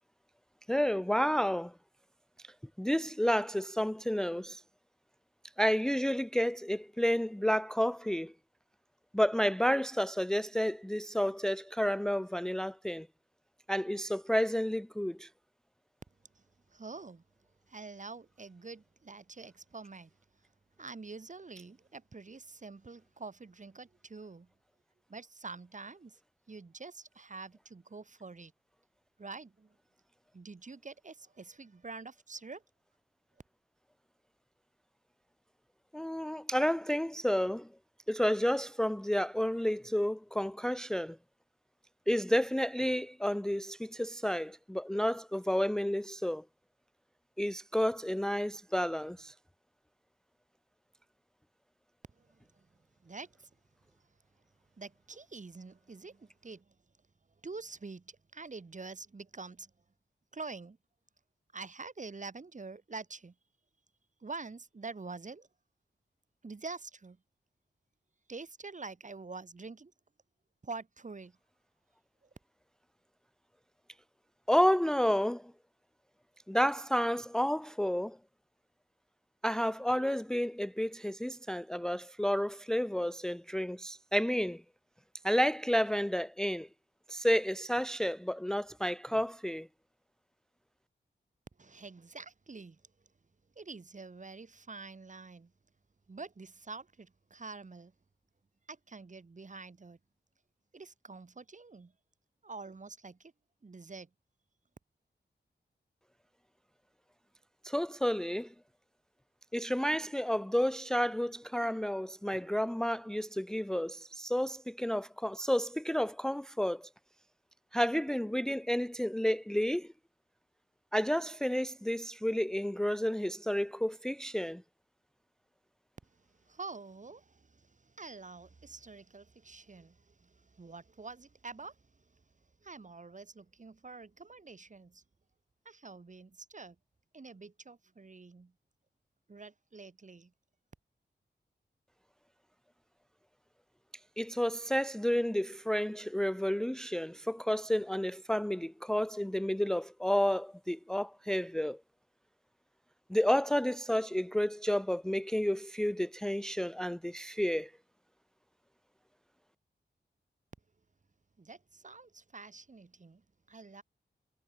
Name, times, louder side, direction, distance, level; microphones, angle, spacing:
voice 1, 0.7-1.7 2.8-4.6 5.6-8.3 9.1-13.1 13.7-15.3 35.9-37.7 38.1-41.2 42.1-46.4 47.4-49.3 74.5-75.5 76.5-78.2 79.4-84.6 85.2-86.7 87.1-89.7 107.6-108.5 109.5-116.9 117.7-119.9 120.9-124.6 144.2-151.8 153.1-157.7, equal, 5° left, 0.6 m, -31 dB
voice 2, 16.7-17.2 17.7-20.1 20.8-24.5 25.1-26.2 26.5-28.5 29.2-29.8 30.3-32.6 52.2-52.7 53.0-53.5 54.8-56.8 57.4-59.7 60.3-60.8 61.5-63.3 64.2-65.5 66.4-67.2 68.3-69.9 70.6-71.4 72.2-72.3 91.6-92.8 93.6-95.5 96.1-97.9 98.7-100.0 100.7-101.9 102.4-103.3 103.6-104.1 126.2-132.2 132.6-135.0 135.7-136.8 137.1-138.5 139.3-140.3 161.4-163.8, right 4 dB, 45° right, 5.3 m, -47 dB
wide cardioid pair, 100°, 18 cm